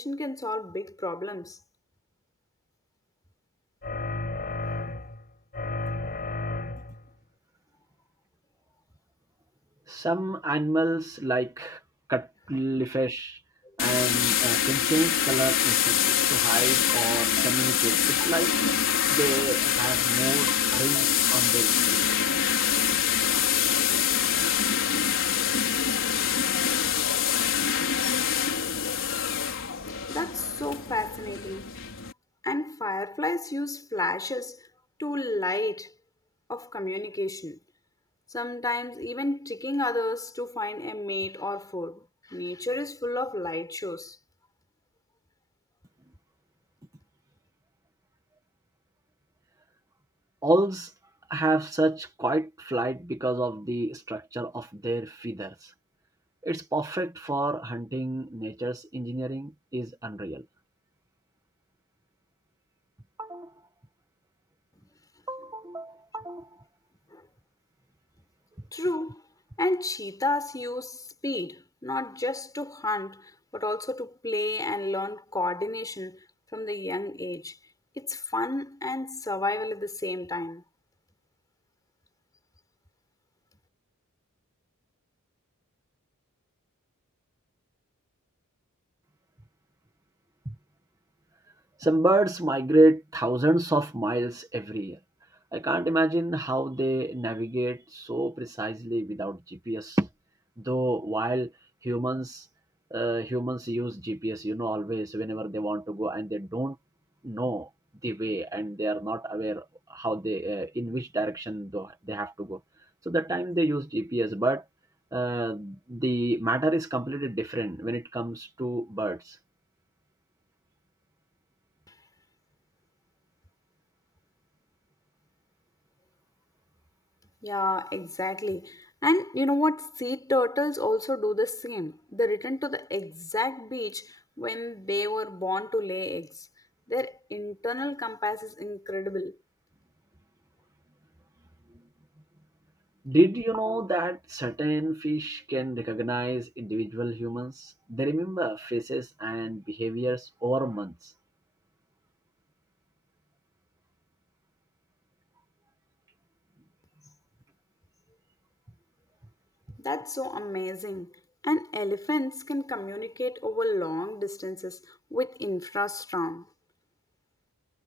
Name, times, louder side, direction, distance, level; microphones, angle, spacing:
voice 1, 0.0-1.6 30.1-31.7 32.4-34.6 35.0-35.9 36.5-37.6 38.3-44.2 64.8-64.9 67.1-67.2 68.7-69.2 69.6-76.2 76.5-77.6 78.0-80.6 127.4-136.5 136.9-139.4 159.8-161.1 161.4-164.8 165.1-166.5, left 2 dB, 15° left, 6.5 m, -30 dB
sound 1, 3.8-5.2 5.5-7.1, left 2 dB, 40° left, 7.3 m, -32 dB
voice 2, 9.9-11.8 12.1-13.4 13.8-18.6 19.1-22.1 50.4-50.9 51.3-55.7 56.4-60.4 63.2-63.5 65.3-66.6 90.4-90.5 91.8-95.0 95.5-100.1 100.6-101.5 101.8-102.5 102.9-106.8 107.2-107.7 108.0-112.6 113.0-114.6 115.1-119.4 143.0-151.1, right 1 dB, 15° right, 1.3 m, -29 dB
sound 2, 13.8-32.1, left 9 dB, 65° left, 4.8 m, -25 dB
head